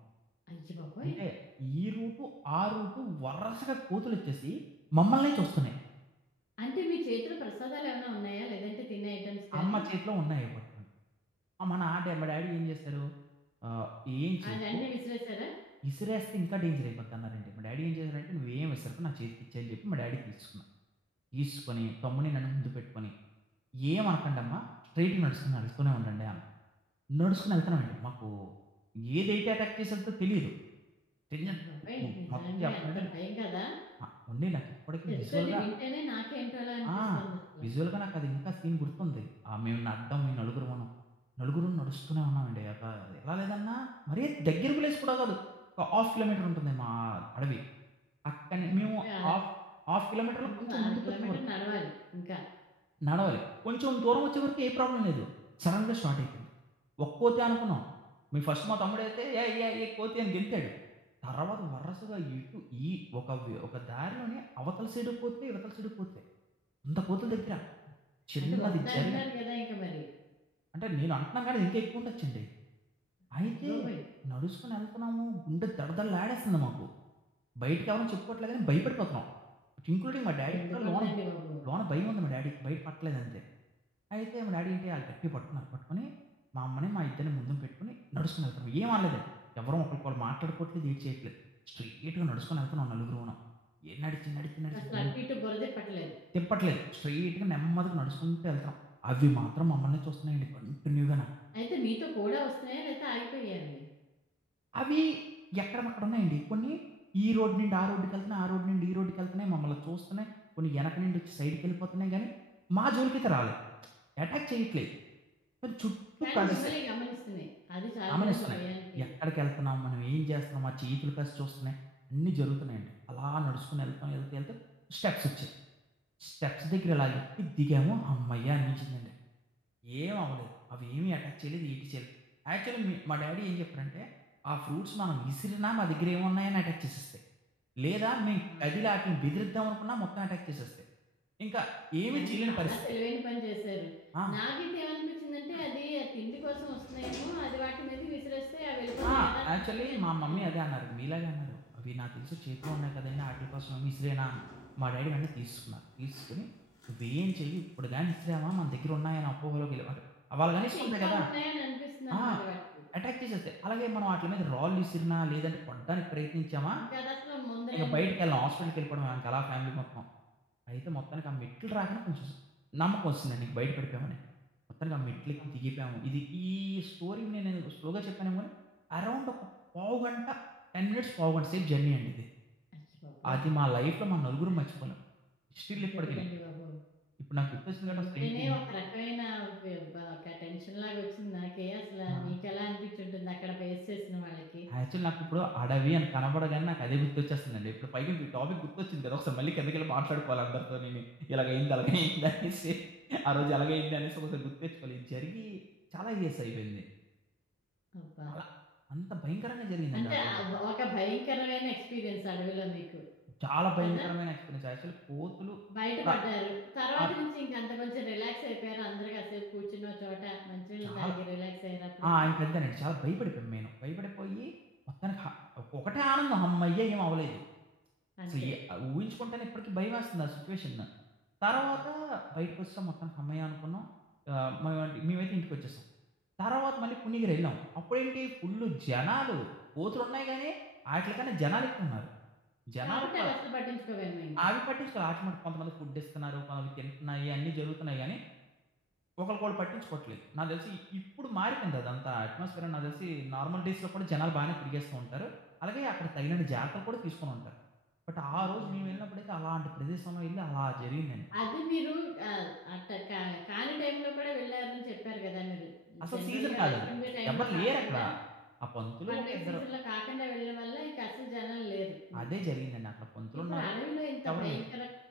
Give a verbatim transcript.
అయ్య బాబోయ్! అంటే ఈ రూటు, ఆ రూటు వరసగా కోతులొచ్చేసి మమ్మల్నే చూస్తున్నాయి. అంటే మీ చేతిలో ప్రసాదాలేమన్నా ఉన్నాయా? లేదంటే తినే ఐటెమ్స్ అమ్మ గాని? చేతిలో ఉన్నాయి పట్టుకొని. ఆ! మా నా డా మా డ్యాడీ ఏం చేశారు? ఆహ్, "ఏం చేయకు" అవన్నీ విసిరేసారా? ఇసిరేస్తే ఇంకా డేంజర్ అయిపోద్దన్నారండి. మా డ్యాడీ ఏం చేశారంటే, "నువ్వేం విసరకు నా చేతికిచ్చేయి" అని చెప్పి మా డ్యాడీ తీసుకున్నా. తీసుకొని తమ్ముడిని నన్ను ముందు పెట్టుకొని, "ఏమనకండమ్మా స్ట్రెయిట్‌గా నడుసుకొని నడుస్తూనే ఉండండి" అన్నా. నడుసుకొని ఎళ్తున్నామండి. మాకు ఏదైతే అటాక్ చేసేద్దో తెలీదు. తెలియని అయ్య బాబోయ్! మొత్తం నిజంగా ఎంత చెప్పాలంటే భయం కదా! ఆ! ఉంది నాకిప్పటికి చెప్తుంటే విజువల్‌గా వింటేనే నాకేంటోలా ఆ! అనిపిస్తోందసల. విజువల్‌గా నాకది ఇంకా సీన్ గుర్తుంది. ఆహ్, మేము నడ్డం ఈ నలుగురమును. నలుగురం నడుస్తూనే ఉన్నామండి. ఒక ఎలా లేదన్నా మరీ దగ్గర ప్లేస్ కూడా కాదు. ఒక హాఫ్ కిలోమీటర్ ఉంటుంది మా అడవి. అక్కడనే మేము ఓకే. అర హాఫ్ హాఫ్ కిలోమీటర్‌లో హ్మ్. కొంచెం అర ముందుకొచ్చే కిలోమీటర్ వరకు నడవాలి ఇంకా. నడవాలి. కొంచెం దూరం వచ్చే వరకు ఏ ప్రాబ్లమ్ లేదు. సడెన్‌గా స్టార్ట్ అయిపోయింది. ఒక కోతే అనుకున్నాం. మేము ఫస్ట్ మా తమ్ముడైతే ఏయ్! ఏయ్! ఏయ్! కోతి అని గెంతాడు. తర్వాత వరసగా ఇటు ఈ ఒక వి ఒక దారిలోనే అవతల సైడు కోతులే, ఇవతల సైడు కోతులే. వంద కోతుల దగ్గర. అంటే చిన్నది జరిగిన వద్దంటున్నారు కదా! ఇంక మరి. అంటే నేను అంటున్నాను గానీ ఇంకా ఎక్కువ ఉండొచ్చండి. అయితే అయ్య బాబోయ్! నడుసుకొని ఎళ్తున్నాము. గుండె దడదడలాడేస్తుంది మాకు. బయటికెవరం చెప్పుకోవట్లేదు గానీ భయపడిపోతున్నాం. ఇంక్లూడింగ్ మా డ్యాడీకి కూడా లోన ఎందుకుండదండి బాబు. లోన భయముంది మా డ్యాడీకి. బయట పట్టలేదంతే. అయితే మా డ్యాడీ ఏంటి ఆళ్ళు గట్టిగా పట్టుకున్నారు. పట్టుకొని మా అమ్మని, మా ఇద్దరిని ముందున పెట్టుకొని నడుసుకొని ఎళ్తున్నాం. ఏం అనలేదండి. ఎవరం ఒకళ్ళకొకళ్ళు మాట్లాడుకోవట్లేదు, ఏటి చేయట్లేదు. స్ట్రెయిట్‌గా నడుసుకొని ఎళ్తున్నాం నలుగురును. ఏ నడిచి, నడిచి, నడిచి అసలు అటు ఇటు బురద పట్టలేదు. తిప్పట్లేదు. స్ట్రెయిట్‌గా నెమ్మదిగా నడుసుకుంటూ ఎళ్తున్నాం. అవి మాత్రం మమ్మల్నే చూస్తున్నాయండి కంటిన్యూ‌గాన. అయితే మీతో కూడా వస్తున్నాయా? లేతే ఆగిపోయాయా అవి? అవి ఎక్కడివక్కడ ఉన్నాయండి. కొన్ని ఈ రోడ్ నుండి ఆ రోడ్డుకెళ్తున్నాయి, ఆ రోడ్ నుండి ఈ రోడ్డుకెళ్తున్నాయి. మమ్మల్ని చూస్తున్నాయి. కొన్ని ఎనక నుండి వచ్చి సైడ్‌కెళ్ళిపోతున్నాయి గానీ, మా జోలికైతే రాలేదు. అటాక్ చేయట్లేదు. కానీ చుట్టూ కానీ కలిసాయి. మిమ్మల్ని గమనిస్తున్నాయి. అది చాలు కదండీ గమనిస్తున్నాయి. భయానికి. ఎక్కడికెళ్తున్నాం, మనం ఏం చేస్తున్నాం, మా చేతులు కలిసి చూస్తున్నాయి. అన్నీ జరుగుతున్నాయండి. అలా నడుచుకొని ఎళ్తాం, ఎళ్తూ, ఎళ్తూ స్టెప్స్ వచ్చాయి. స్టెప్స్ దగ్గర ఇలా ఎక్కి దిగాము. హమ్మయ్య! అనిపించిందండి. ఏం అవ్వలేదు. అవి ఏమి అటాక్ చేయలేదు, ఏటి చేయలేదు. యాక్చువల్లీ మీ మా డ్యాడీ ఏం చెప్పారంటే, ఆ ఫ్రూట్స్ మనం విసిరినా మా దగ్గర ఏమున్నాయని అటాక్ చేసేస్తాయి. లేదా మేము ఆ! కదిలి ఆటిలిని బెదిరిద్దాం అనుకున్నా మొత్తం అటాక్ చేసేస్తాయి. ఇంకా ఏమి అది చేయలేని చాలా పరిస్థితి. తెలివైన పని చేశారు. ఆ! నాకైతే ఏమనిపించిందంటే అది ఆ తిండి కోసం వస్తున్నాయేమో, అది వాటి మీదకి విసిరేస్తే అవి ఆ! వెళ్ళిపోతాయి కదా! యాక్చువల్లీ అనుకుని మా మమ్మీ అదే అన్నారు. మీలాగే అన్నారు. అవి నాకు తెలిసి చేతిలో ఉన్నాయి కదండీ! ఆటిల కోసం ఏమి ఇసిరేనా అని. మా డ్యాడీ వెంటనే తీసుకున్నారు. తీసుకొని "నువ్వేం చెయ్యి. ఇప్పుడు గాని ఇసిరామా మన దగ్గర ఉన్నాయని అపోహలోకెళ్ళి" అంటే వాళ్ళు గాని అంటే ఇష్టంటాయి ఇంకా కదా! ఉన్నాయని ఆ! అనిపిస్తుందన్నమాట వాటికి. అటాక్ చేసేస్తాయి. అలాగే మనం ఆటిల మీద రాళ్ళు ఇసిరినా, లేదంటే కొట్టడానికి ప్రయత్నించామా, ఇంకా అదసలు ఇక ముందరేను. బయటికెళ్ళం. హాస్పిటల్‌కెళ్ళిపోవడమే ఇంక అలా ఫ్యామిలీ మొత్తం. అయితే మొత్తానికి ఆ మెట్లు రాగానే కొంచెం నమ్మకం వచ్చిసిందండి. ఇంక బయట పడిపోయామని. మొత్తానికి ఆ మెట్లెక్కి దిగిపోయాము. ఇది ఈ స్టోరీ నేను స్లోగా చెప్పానేమో గాని అరౌండ్ ఒక పావుగంట, పది మినిట్స్, పావుగంట సేపు జర్నీ అండి ఇది. అయ్య బాబోయ్! అది మా లైఫ్‌లో మా నలుగురం మర్చిపోలేం. స్టిల్ ఇప్పటికిని. ఎందుకండి బాబు. ఇప్పుడు నాకు గుర్తొచ్చింది కాబట్టి అసలు ఏంటి వింటేనే ఒక రకమైన వె బ ఒక టెన్షన్‌లాగా వచ్చింది నాకే. అసల ఆ! మీకెలా అనిపించుంటుంది అక్కడ ఫేస్ చేసిన వాళ్ళకి? యాక్చువల్లీ నాకిప్పుడు అడవి అని కనపడగానే నాకదే గుర్తొచ్చేస్తుందండి. ఇప్పుడు పైగా ఈ టాపిక్ గుర్తొచ్చింది కదా! ఒకసారి మళ్ళీ కిందకెళ్ళి మాట్లాడుకోవాలి అందరితోనిని. ఇలాగయింది, అలాగయింది అనేసి. ఆ రోజు ఎలాగయింది అనేసి ఒకసారి గుర్తు తెచ్చుకోవాలి. ఇది జరిగి చాలా ఇయర్స్ అయిపోయింది. అబ్బా! అలా అంత భయంకరంగా జరిగిందండి అంటే ఆ రోజు. ఆహ్, ఒక భయంకరమైన ఎక్స్‌పీరియన్స్ అడవిలో మీకు. చాలా కదా! భయంకరమైన ఎక్స్‌పీరియన్స్. యాక్చువల్లీ కోతులు బయట కూడా పడ్డారు. తర్వాత ఆహ్, నుంచి ఇంక అంత కొంచెం రిలాక్స్ అయిపోయారా? అందరూ కాసేపు కూర్చుని ఓ చోట మంచినీళ్ళు చాలా తాగి రిలాక్స్ అయ్యారా ఆ! అప్పుడప్పుడు? ఇంకంతేనండి. చాలా భయపడిపోయాం మేము. భయపడిపోయి మొత్తానికి హ ఒకటే ఆనందం హమ్మయ్య! ఏం అవ్వలేదు. అసలు అంతే. ఏ ఊహించుకుంటేనే ఇప్పటికి భయమేస్తుంది ఆ సిట్యుయేషన్. తర్వాత బయటకొచ్చేసాం మొత్తానికి హమ్మయ్య! అనుకున్నాం. ఆహ్, మేమంటే మేమైతే ఇంటికొచ్చేసాం. తర్వాత మళ్ళీ పుణ్యగిరెళ్ళాం. అప్పుడేంటి ఫుల్లు జనాలు. కోతులున్నాయి గానీ, ఆటిలకన్నా జనాలెక్కువున్నారు. జనాలు కాబట్టి క అవసలు పట్టించుకోవేమో ఇంక. అవి పట్టించుకోరు. ఆటికి మటుకు కొంతమంది ఫుడ్ ఇస్తున్నారు. కొంతమంది తింటున్నాయి. అన్నీ జరుగుతున్నాయి గానీ, ఒకళ్ళకొకళ్ళు పట్టించుకోవట్లేదు. నాకు తెలిసి ఇప్పుడు మారిపోయింది అదంతా అట్మాస్ఫియర్ నాకు తెలిసి నార్మల్ డేస్‌లో కూడా జనాలు బాగానే తిరిగేస్తూ ఉంటారు. అలాగే అక్కడ తగినన్ని జాగ్రత్తలు కూడా తీసుకొని ఉంటారు. బట్ ఆ రోజు మేము అవునవును. వెళ్ళినప్పుడైతే అలాంటి ప్రదేశంలో ఎళ్లి అలా జరిగిందండి. అది మీరు ఆహ్, అట్ట కా కాని టైంలో కూడా వెళ్లారని చెప్పారు గదా! మీరు. అసలు సీజన్ జనరల్‌గా కాదది. వెళ్తుండే టైంలో ఎవ్వరు లేరక్కడ. కాకుండా ఆ పంతులు ఒక పండగ ఇద్దరు సీజన్‌లో కాకుండా వెళ్ళడం వల్ల ఇక అసలు జనం లేరు. హ్మ్. అదే జరిగిందండి. అక్కడ ఇప్పుడు పంతులున్నారు. అడవిలో ఇంత ఎవరు లేరు. భయంకర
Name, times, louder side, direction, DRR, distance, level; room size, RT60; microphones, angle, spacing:
voice 1, 0.5-1.2 6.6-9.8 14.4-15.5 31.4-33.8 35.1-37.7 48.5-49.3 50.5-52.4 68.4-70.1 73.4-74.0 80.5-81.6 94.7-96.2 101.5-103.9 116.2-119.1 138.3-138.8 142.1-143.9 144.3-149.5 149.8-150.5 160.6-162.6 166.7-168.0 175.1-175.5 182.7-183.4 184.5-184.6 185.7-186.8 187.9-194.7 207.9-208.3 209.9-213.0 213.8-214.1 215.7-222.3 228.2-228.5 242.8-244.4 258.3-259.0 261.3-268.1 269.1-272.3 273.3-274.9, left 2 dB, 40° left, 0 dB, 1.3 m, -38 dB
voice 2, 1.0-1.3 1.6-4.6 4.9-5.7 9.5-10.5 10.8-10.9 11.6-13.1 13.6-14.9 15.8-20.5 21.3-23.1 23.7-24.6 24.9-26.4 27.1-28.5 28.9-30.5 31.3-31.6 32.0-33.1 34.3-35.6 36.8-37.2 37.6-40.9 41.4-45.4 45.8-47.6 48.2-49.4 49.9-51.4 53.0-53.4 53.6-55.3 55.6-56.5 57.0-57.8 58.3-60.7 61.2-66.1 66.8-67.6 68.3-69.2 70.7-72.5 73.3-73.9 74.2-76.9 77.6-79.2 79.8-81.1 81.6-83.4 84.1-86.1 86.5-89.2 89.6-91.3 91.7-93.3 93.8-95.1 96.3-98.7 99.0-101.3 104.7-105.2 105.5-106.8 107.1-110.3 110.6-112.3 112.7-113.5 114.2-114.9 115.6-115.9 116.3-116.7 118.1-118.6 119.0-121.7 122.1-124.4 124.9-125.5 126.2-129.1 129.8-132.1 132.4-134.1 134.4-137.0 137.8-140.7 141.4-142.7 144.1-144.4 145.5-145.7 149.0-154.4 154.8-156.5 156.9-160.0 160.3-161.3 162.1-162.4 162.9-166.8 167.7-170.0 170.7-172.3 172.7-174.2 174.8-178.5 178.9-179.3 179.7-180.4 180.7-182.2 183.2-184.9 185.5-186.2 187.3-188.6 192.1-192.4 194.7-202.8 203.1-205.6 205.9-206.8 208.3-208.4 208.9-210.3 213.4-215.6 216.0-216.2 217.0-217.1 220.8-221.1 222.0-224.5 225.0-225.3 225.6-227.4 228.3-230.9 231.4-233.8 234.3-235.8 236.4-239.5 239.8-240.5 240.8-242.1 242.7-243.3 244.4-248.2 249.2-255.3 255.6-257.4 258.2-261.3 266.0-266.9 267.2-268.1 268.7-269.6 272.1-273.8 274.3-274.6, right 1 dB, 25° right, 3 dB, 0.9 m, -33 dB
sound 1, 146.3-159.1, equal, 20° left, 3.2 m, -49 dB
16.0 x 12.0 x 5.1 m, 1.1 s
head